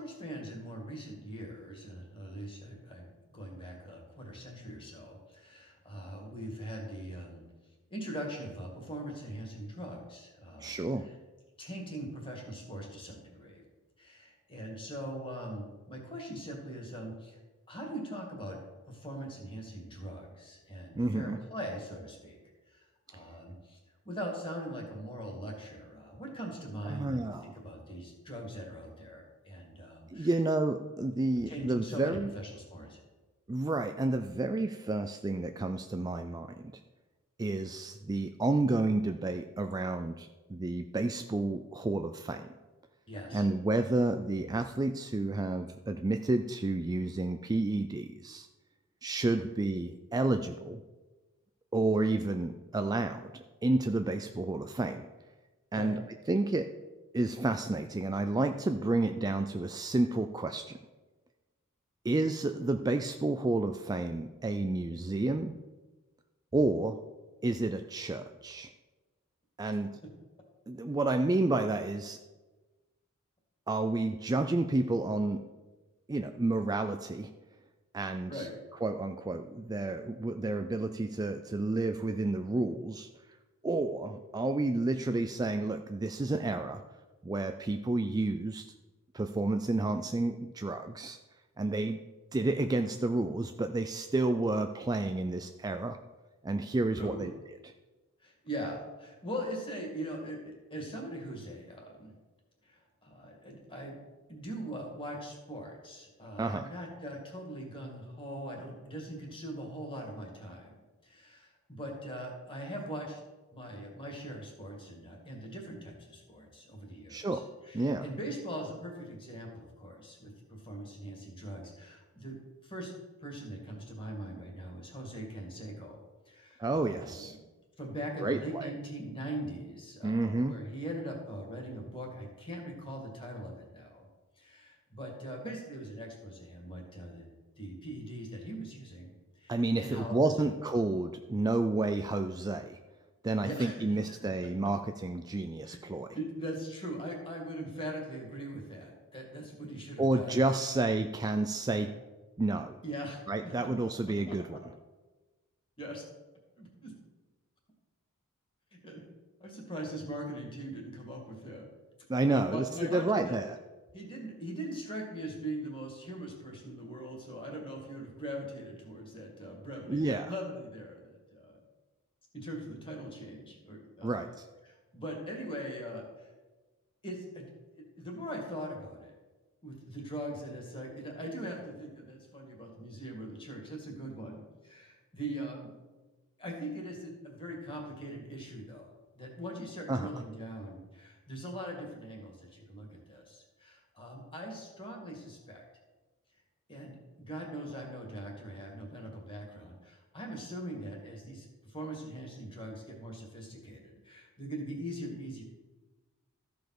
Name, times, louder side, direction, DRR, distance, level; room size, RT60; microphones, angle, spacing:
voice 1, 0.0-7.4 7.9-11.1 11.6-13.6 14.0-17.4 17.7-22.4 22.7-22.8 23.1-23.8 24.0-30.3 31.5-33.0 43.1-43.5 55.7-56.0 78.3-78.5 97.0-97.3 98.2-102.1 102.6-104.0 104.3-110.7 111.0-113.2 113.5-122.9 123.2-126.0 126.3-127.3 127.8-134.1 134.4-137.3 137.6-139.1 139.4-140.5 143.4-144.7 145.6-145.8 146.1-150.4 151.8-151.9 152.8-153.5 154.3-154.4 155.8-156.1 156.6-156.9 158.7-159.0 159.4-161.7 162.2-163.4 163.9-171.6 172.3-174.4 174.6-176.3 177.0-177.5 177.8-179.1 179.6-185.7 186.4-188.9 189.2-195.6 196.7-205.4, right 1 dB, 25° left, 1 dB, 2.3 m, -41 dB
voice 2, 10.6-11.1 20.9-21.4 26.8-27.5 30.1-32.3 33.5-36.5 37.4-42.5 43.3-48.5 49.0-50.8 51.7-55.1 55.7-56.0 56.3-56.7 57.1-60.6 62.0-65.6 66.5-67.0 67.4-68.7 69.6-69.9 70.7-72.2 73.7-75.4 76.1-77.3 77.9-78.5 78.8-83.1 83.6-86.8 87.2-88.7 89.1-91.2 91.6-92.0 92.3-96.0 96.4-97.3 106.4-106.6 117.1-117.4 117.7-118.1 126.6-127.4 128.2-128.7 130.0-130.6 139.5-142.8 143.2-146.1 150.0-151.9 152.4-152.8 153.3-154.6 162.1-163.6 169.9-170.3 174.0-174.5 189.9-190.1, right 2 dB, 20° right, 7 dB, 0.3 m, -30 dB
13.5 x 5.2 x 6.0 m, 1.2 s
head